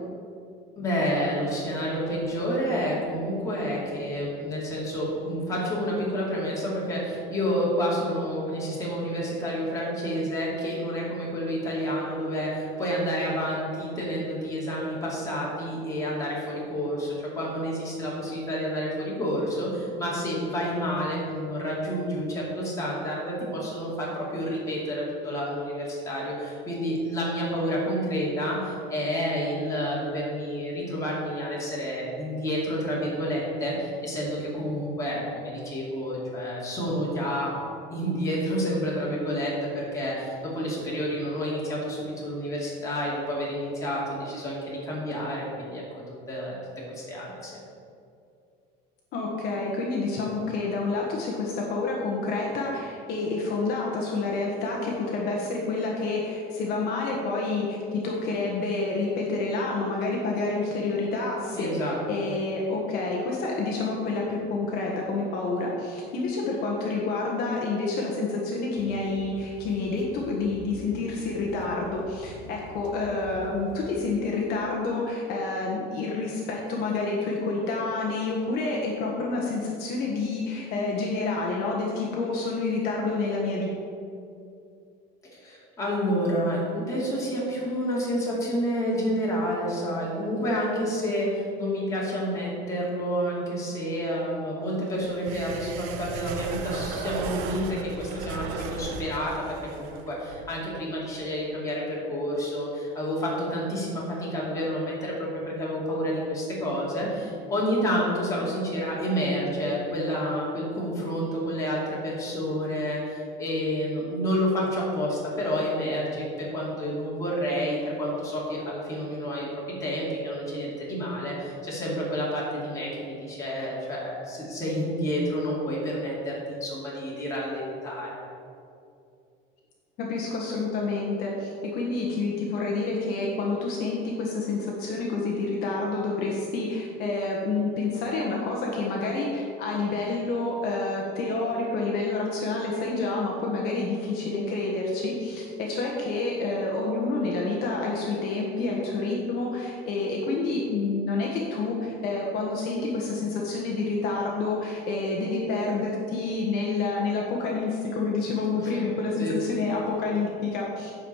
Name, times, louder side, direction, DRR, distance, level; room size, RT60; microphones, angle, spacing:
voice 1, 0.8-37.5 37.9-45.8 46.3-46.5 46.9-47.5 61.5-62.0 85.3-128.2 158.6-158.8 159.2-159.3, equal, 15° left, -6 dB, 2.6 m, -29 dB
voice 2, 49.1-83.7 130.0-160.9, left 3 dB, 50° left, -2 dB, 1.4 m, -28 dB
Interieur train, 68.8-74.0, right 2 dB, 70° right, 1.0 m, -47 dB
sound 1, 94.9-100.5, right 5 dB, 90° right, 1.0 m, -37 dB
10.0 x 4.9 x 7.4 m, 2.5 s
cardioid pair, 170°, 20 cm